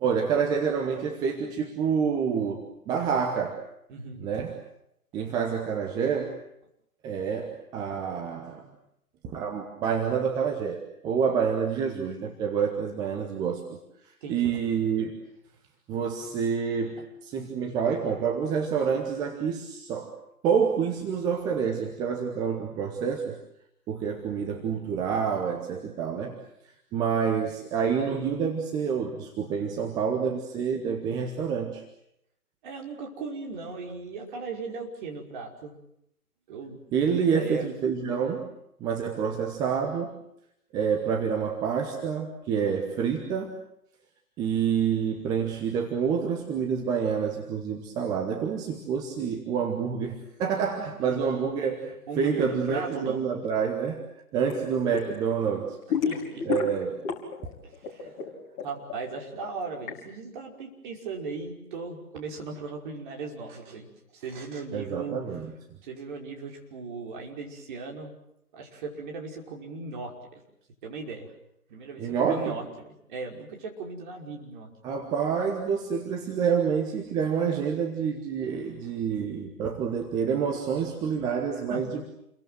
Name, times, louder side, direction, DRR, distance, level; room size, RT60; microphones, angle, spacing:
voice 1, 0.0-3.6 4.2-4.6 5.1-6.4 7.0-8.6 9.2-13.8 14.3-15.2 15.9-20.1 20.4-23.4 23.9-26.4 26.9-31.8 36.9-38.5 38.8-40.2 40.7-43.5 44.4-54.0 54.3-55.8 56.5-57.0 58.0-58.1 64.7-65.5 72.0-72.5 74.8-82.0, right 6 dB, 10° right, 2 dB, 1.1 m, -28 dB
voice 2, 3.9-4.3 14.2-14.5 32.6-35.7 36.5-37.8 50.8-51.4 51.8-53.2 56.0-56.5 57.6-58.1 58.6-63.9 64.1-65.5 65.8-68.1 68.5-70.4 70.8-71.3 71.7-72.6 73.1-74.7 81.7-82.0, right 4 dB, 30° right, 1 dB, 5.6 m, -37 dB
sound 1, 54.4-55.2 55.4-57.5 57.7-59.9, left 6 dB, 25° left, 5.1 m, -30 dB
29.5 x 23.0 x 7.9 m, 0.78 s
figure-of-eight pair, 135°, 45 cm